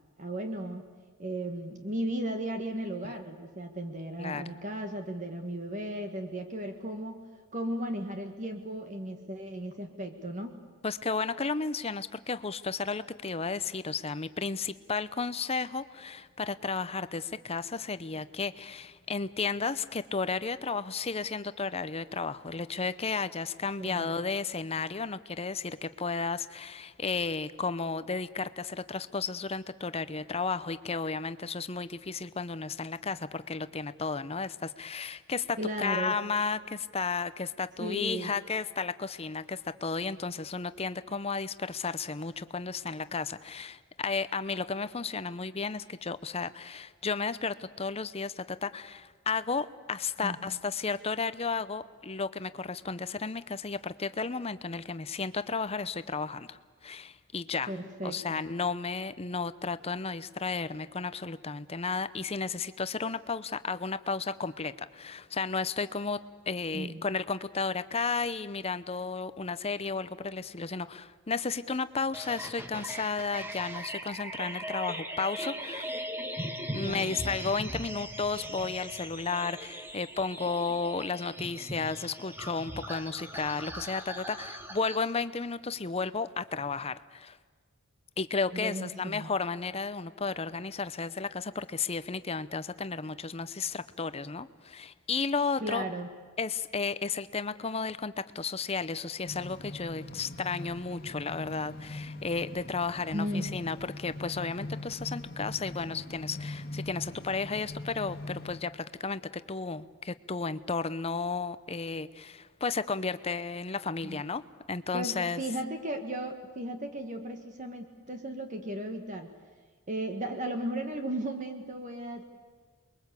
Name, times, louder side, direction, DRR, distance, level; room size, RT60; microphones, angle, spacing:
voice 1, 0.2-0.8 1.2-7.2 7.5-10.5 23.8-24.1 35.6-36.1 37.8-38.3 50.2-50.5 57.7-58.4 66.7-67.0 76.8-77.1 88.5-89.3 95.6-96.1 103.1-103.5 114.0-114.2 114.9-119.3 119.9-122.2, right 1 dB, 35° right, 5 dB, 1.7 m, -35 dB
voice 2, 4.2-4.6 10.8-57.7 58.0-76.0 76.7-87.4 88.2-95.9 96.4-115.4, left 4 dB, 25° left, 14 dB, 0.7 m, -33 dB
sound 1, 72.1-85.0, equal, 10° right, 1.4 m, -39 dB
sound 2, 99.2-108.6, left 2 dB, 45° left, 1.7 m, -42 dB
28.5 x 22.0 x 8.3 m, 1.5 s
head